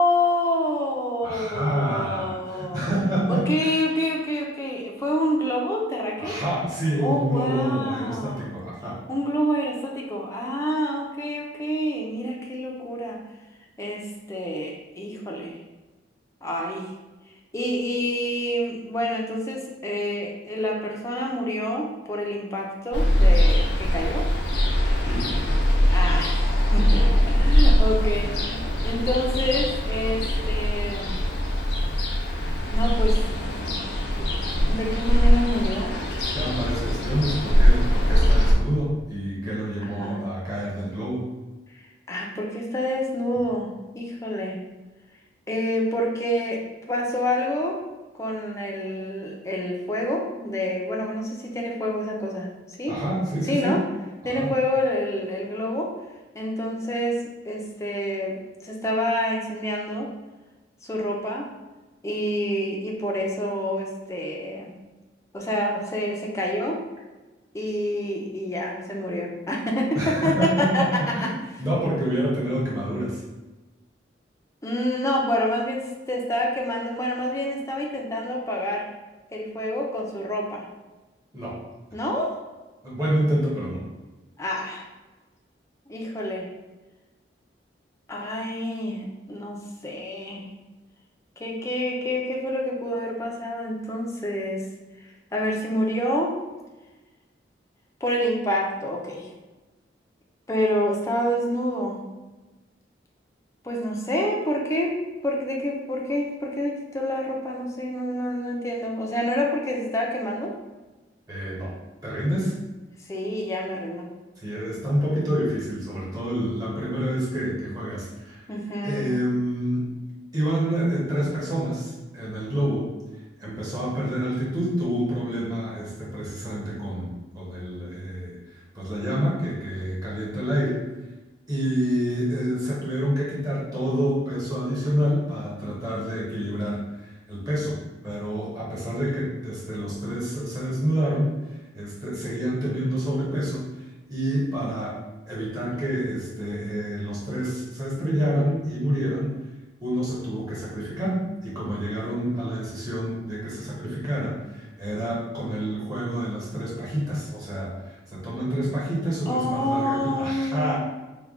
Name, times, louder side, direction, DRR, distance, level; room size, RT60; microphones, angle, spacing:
voice 1, 0.0-2.8 3.3-6.4 7.0-8.5 9.1-13.2 13.8-15.6 16.4-16.9 17.5-24.3 25.9-31.2 32.7-33.2 34.2-34.3 34.7-35.9 39.8-40.2 42.1-44.6 45.5-46.6 46.9-47.8 48.1-53.0 53.4-53.8 54.2-55.9 56.3-60.1 60.8-61.5 62.0-64.7 65.3-66.8 67.5-71.1 74.6-78.9 79.3-80.7 81.9-82.3 84.4-84.9 85.9-86.5 88.1-90.5 91.4-94.6 95.0-96.4 98.0-99.3 100.5-102.0 103.6-110.5 113.1-114.1 118.5-119.1 159.3-160.7, left 1 dB, 15° left, -1 dB, 0.5 m, -27 dB
voice 2, 1.2-3.7 6.2-9.0 25.1-25.3 36.3-41.2 52.9-53.8 54.2-54.5 69.9-71.3 71.6-73.2 81.3-81.6 82.8-83.8 111.3-111.7 112.0-112.5 114.4-118.4 118.8-119.9 120.3-122.9 123.4-130.8 131.5-137.8 138.0-141.3 141.7-143.6 144.1-145.0 145.3-149.3 149.8-160.7, equal, 20° right, -6 dB, 1.0 m, -27 dB
Ocean, 22.9-38.5, equal, 70° left, 0.6 m, -21 dB
3.3 x 2.2 x 3.6 m, 1.1 s
head